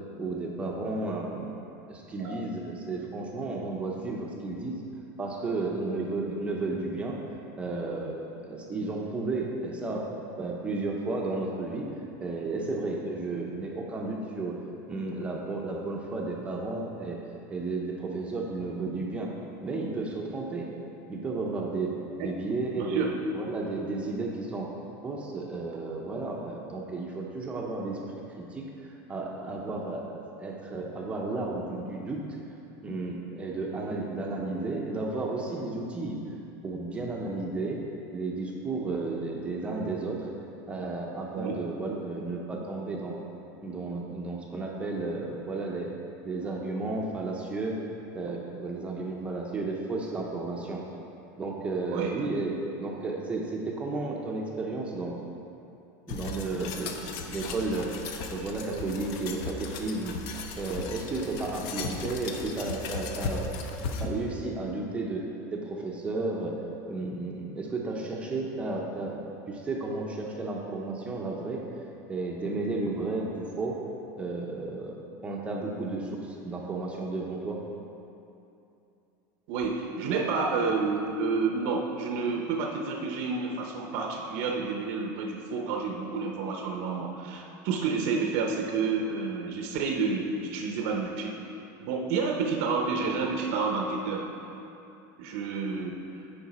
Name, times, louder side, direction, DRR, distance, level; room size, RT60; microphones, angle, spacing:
voice 1, 0.2-4.8 5.2-7.1 7.6-10.0 10.4-11.8 12.2-14.5 14.9-17.2 17.5-19.3 19.6-20.7 21.1-21.9 22.2-23.0 23.3-24.7 25.0-28.0 28.4-28.6 29.1-32.2 32.8-36.2 36.6-37.8 38.1-40.3 40.7-43.1 43.6-45.9 46.2-47.8 48.1-50.8 51.4-55.1 56.1-57.9 58.3-60.1 60.6-65.2 65.5-66.5 66.9-69.2 69.5-71.6 72.1-73.8 74.2-77.6, right 3 dB, 10° right, -1 dB, 0.6 m, -33 dB
voice 2, 22.8-23.1 41.3-41.6 51.9-52.2 79.5-91.4 91.8-94.3 95.2-96.0, right 4 dB, 55° right, 1 dB, 0.6 m, -29 dB
sound 1, 56.1-64.1, left 4 dB, 45° left, 0.6 m, -37 dB
8.7 x 5.2 x 4.1 m, 2.8 s
supercardioid pair, 170°, 9 cm